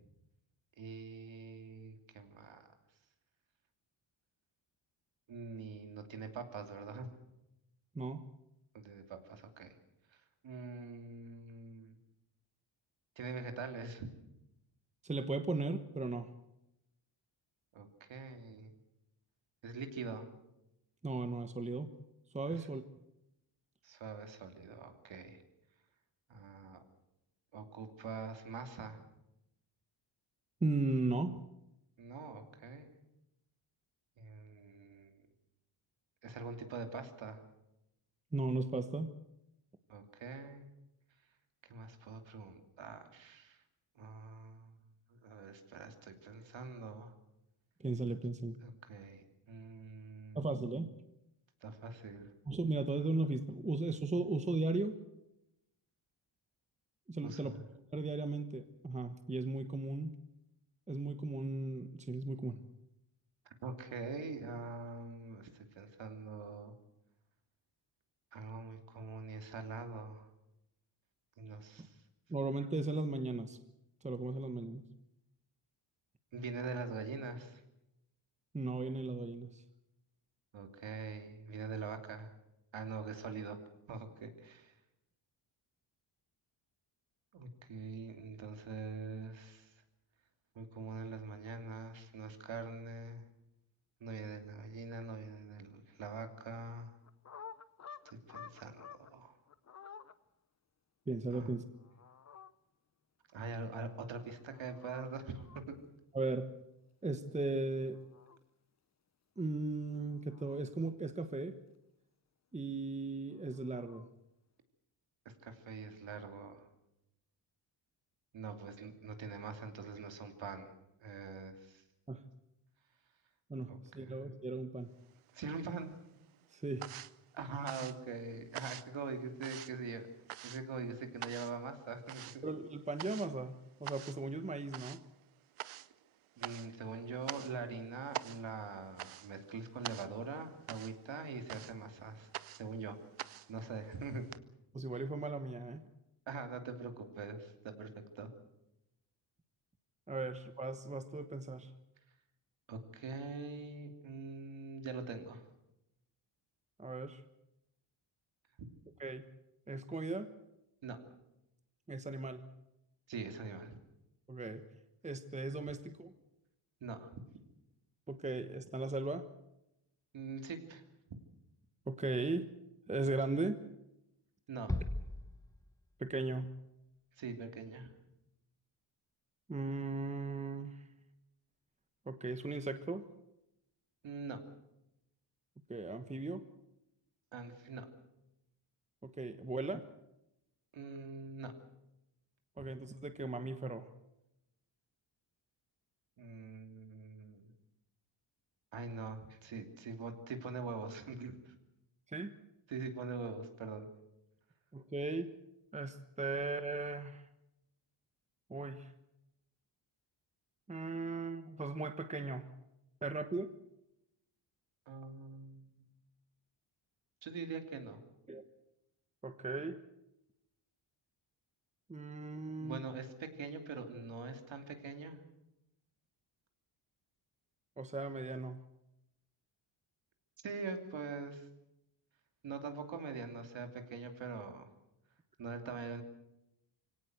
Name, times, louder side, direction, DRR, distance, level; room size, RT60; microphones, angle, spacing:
voice 1, 0.8-2.7 5.3-7.1 8.7-9.8 10.1-12.0 13.2-14.1 17.7-18.7 19.6-20.3 22.5-22.7 23.8-25.4 26.3-26.8 27.5-29.0 32.0-32.9 34.2-35.2 36.2-37.4 39.9-40.7 41.6-43.6 43.9-44.8 45.1-47.1 48.6-50.5 51.6-52.3 57.2-57.6 63.4-66.7 68.3-70.3 71.4-72.0 76.3-77.6 80.5-82.3 82.7-83.6 83.9-84.7 87.3-89.8 90.5-93.2 94.0-96.9 98.0-99.4 101.3-101.6 103.3-105.7 115.2-116.7 118.3-120.7 121.0-121.8 123.7-124.3 125.3-126.0 127.3-130.1 130.4-132.4 136.4-143.0 143.5-144.3 146.3-148.3 152.7-155.5 160.8-161.0 163.1-163.7 166.8-167.2 170.1-170.8 174.5-174.7 177.2-177.9 184.0-184.4 187.3-187.9 190.7-191.5 192.6-192.7 196.2-197.5 198.7-201.5 202.7-203.9 214.9-215.8 217.2-218.0 222.6-225.2 230.4-231.5 232.4-234.7 235.4-236.0, right 4 dB, 65° right, 7 dB, 3.0 m, -44 dB
voice 2, 7.9-8.3 15.0-16.3 21.0-21.9 22.3-22.8 30.6-31.4 38.3-39.1 47.8-48.6 50.3-50.9 52.5-55.0 57.1-57.6 57.9-60.2 60.9-62.6 72.3-73.6 74.0-74.9 78.5-79.6 101.1-101.7 106.1-106.5 107.0-108.0 109.4-111.6 112.5-114.1 122.1-122.3 123.5-124.9 126.5-126.9 132.4-135.0 144.7-145.8 150.1-151.7 156.8-157.2 159.0-159.3 159.7-160.3 161.9-162.5 164.3-164.6 165.0-166.1 168.1-169.3 171.9-172.5 172.9-173.6 176.0-176.5 179.5-180.8 182.1-183.1 185.7-186.5 189.0-189.9 192.6-193.9 202.1-202.4 204.7-205.3 205.7-207.3 208.5-208.9 210.7-212.5 213.0-213.5 218.3-218.5 219.2-219.8 221.9-222.8 227.8-228.6, right 3 dB, 15° right, 10 dB, 1.2 m, -37 dB
sound 1, 97.0-99.1 99.5-100.1 101.7-102.5 104.2-105.1 105.3-105.6 107.7-108.4 109.9-110.9 113.3-114.1, left 7 dB, 35° left, 0.9 m, -53 dB
sound 2, 125.0-125.8 126.1-144.4, right 14 dB, 80° right, 0.8 m, -47 dB
Bass drum, 174.7-176.1, left 1 dB, 5° left, 1.1 m, -39 dB
24.0 x 17.5 x 7.9 m, 0.85 s
cardioid pair, 125°, 49 cm